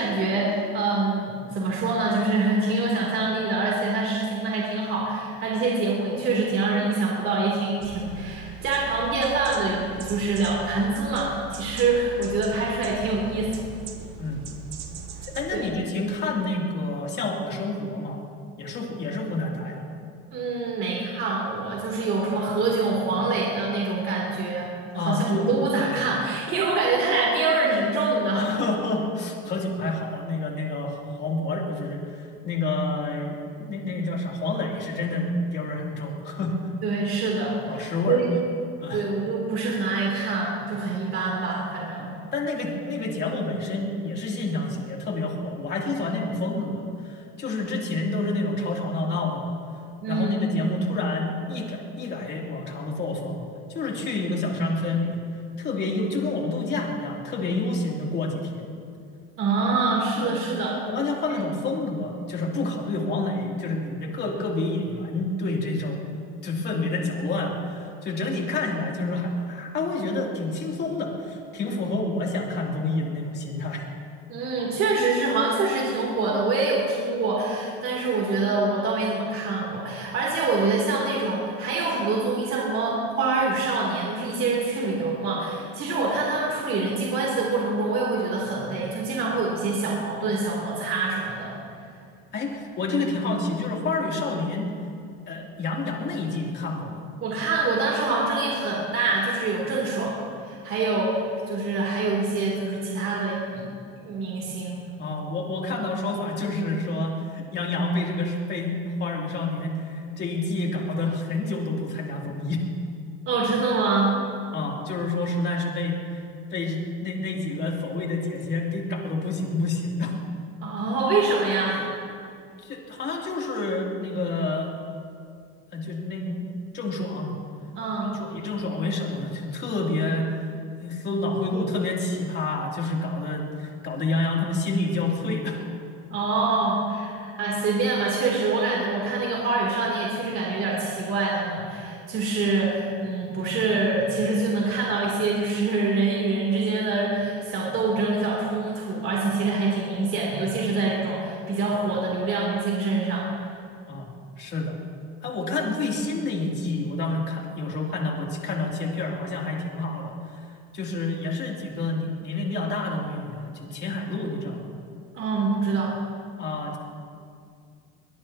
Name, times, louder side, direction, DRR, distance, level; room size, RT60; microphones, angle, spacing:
voice 1, 0.0-13.6 15.5-15.6 20.3-24.7 24.9-28.4 36.8-38.3 38.9-42.1 50.0-50.4 59.4-60.8 74.3-91.5 97.2-103.4 104.0-104.8 113.3-114.1 120.6-121.9 127.7-128.1 136.1-153.4 165.1-165.9, right 3 dB, 45° right, -3 dB, 3.1 m, -25 dB
sound 1, 7.8-15.6, right 7 dB, 60° right, 2.0 m, -40 dB
voice 2, 14.2-14.5 15.2-18.2 18.6-19.8 24.9-25.5 28.3-36.5 37.7-38.2 38.8-39.1 42.0-49.6 50.1-53.5 53.7-55.2 55.6-58.7 60.2-60.3 60.8-66.1 66.4-73.8 92.3-94.7 95.3-97.0 105.0-112.6 114.5-116.2 116.5-120.1 122.6-124.7 125.7-126.5 126.7-127.3 128.0-130.3 130.8-135.6 153.9-154.8 155.2-160.5 160.7-164.7 166.4-166.8, left 2 dB, 35° left, -1 dB, 3.0 m, -28 dB
22.5 x 21.0 x 2.9 m, 2.3 s
cardioid pair, 145°, 31 cm